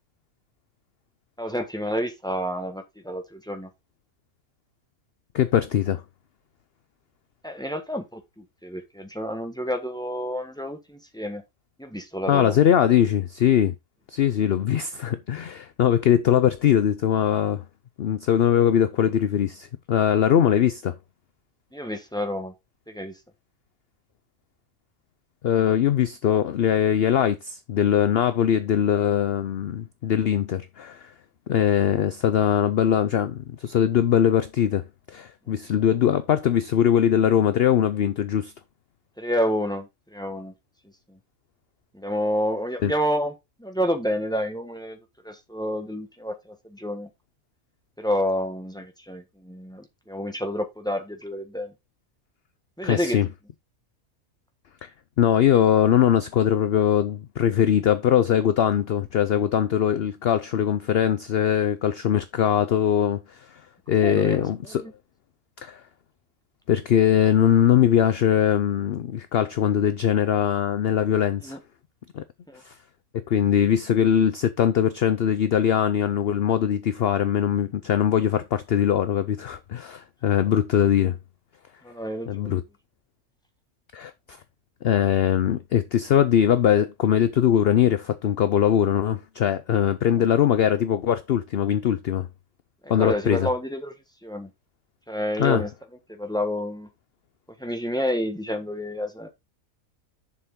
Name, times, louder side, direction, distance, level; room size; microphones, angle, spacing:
voice 1, 1.4-3.7 7.4-11.4 11.8-12.5 21.7-22.5 22.9-23.1 39.2-40.5 41.1-41.2 41.9-43.3 43.6-45.0 45.2-47.1 48.0-51.7 52.8-53.2 63.9-64.9 71.4-71.6 72.5-72.6 81.8-82.6 92.8-93.9 94.2-94.5 95.1-95.7 96.1-96.9 97.6-99.3, equal, 5° left, 1.3 m, -29 dB
voice 2, 5.3-6.0 12.3-13.7 14.1-17.6 18.0-20.9 25.4-31.1 31.5-38.5 42.8-42.9 52.8-53.3 54.8-54.9 55.2-63.6 63.9-64.8 65.6-65.8 66.7-71.6 72.1-72.2 72.6-72.7 73.1-81.2 82.3-82.6 83.9-84.4 84.8-92.3 92.9-93.5 95.4-95.6, left 9 dB, 55° left, 0.7 m, -21 dB
7.4 x 6.7 x 3.7 m
omnidirectional pair, 1.5 m